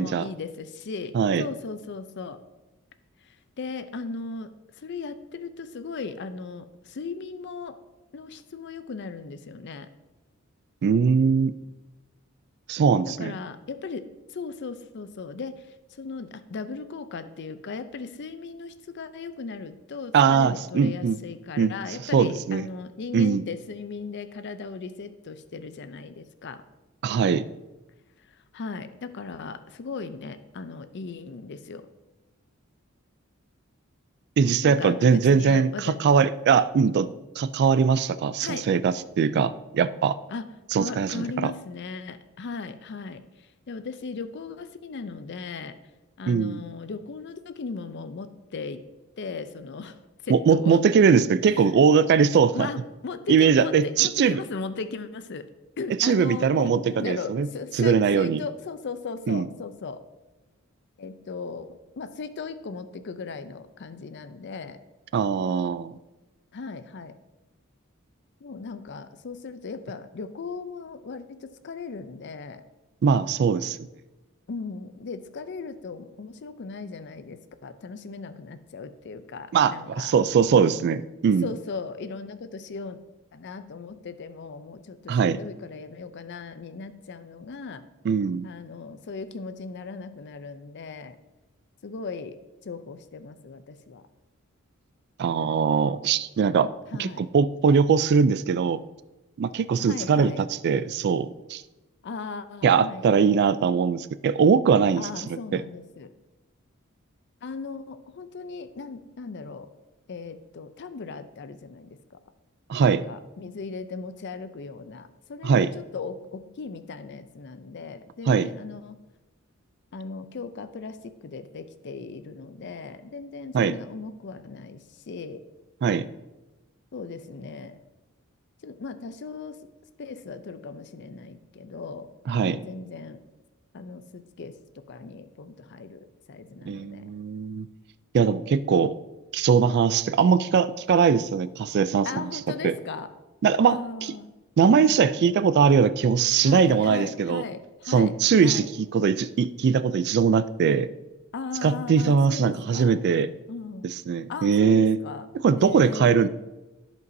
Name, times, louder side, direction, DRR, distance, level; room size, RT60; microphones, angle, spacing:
voice 1, 0.0-2.4 3.6-7.8 8.1-9.9 13.2-15.7 16.0-26.6 28.5-31.9 34.6-36.0 38.4-38.7 40.3-43.2 43.7-45.8 46.2-48.8 49.2-50.0 50.2-50.8 51.5-51.6 52.5-55.5 55.8-60.0 61.0-64.8 66.5-67.2 68.4-72.6 74.5-80.1 80.5-80.6 81.4-83.0 83.3-87.8 88.4-91.2 91.8-92.4 92.6-94.1 96.9-97.3 99.8-100.4 102.0-103.3 105.0-106.1 107.4-109.7 110.1-111.9 112.8-119.0 119.9-125.4 126.9-127.8 128.6-129.6 130.0-132.1 132.4-133.2 133.7-137.1 142.0-143.1 143.7-144.3 146.4-148.1 148.4-148.7 151.3-152.9 153.5-153.9 154.3-155.3 155.6-156.3, left 4 dB, 55° left, 11 dB, 0.5 m, -37 dB
voice 2, 1.1-1.5 10.8-11.5 12.7-13.4 20.1-21.2 21.6-21.7 22.1-22.7 23.1-23.4 27.0-27.4 34.4-40.2 40.7-41.5 46.3-46.6 50.3-52.7 53.3-54.4 56.0-57.5 57.7-58.4 59.3-59.5 65.1-66.0 73.0-73.8 79.5-81.5 85.1-85.4 88.0-88.5 95.2-96.7 97.0-98.8 99.4-101.6 102.6-105.6 112.7-113.0 115.4-115.7 118.3-118.5 123.5-123.7 125.8-126.1 132.3-132.6 136.7-137.7 138.1-138.9 139.3-142.3 142.6-142.7 143.4-144.1 144.6-147.4 147.9-148.6 148.9-150.9 151.6-153.3 153.8-155.0 155.4-156.3, right 6 dB, 50° right, 15 dB, 0.3 m, -21 dB
14.0 x 5.2 x 2.6 m, 1.1 s
head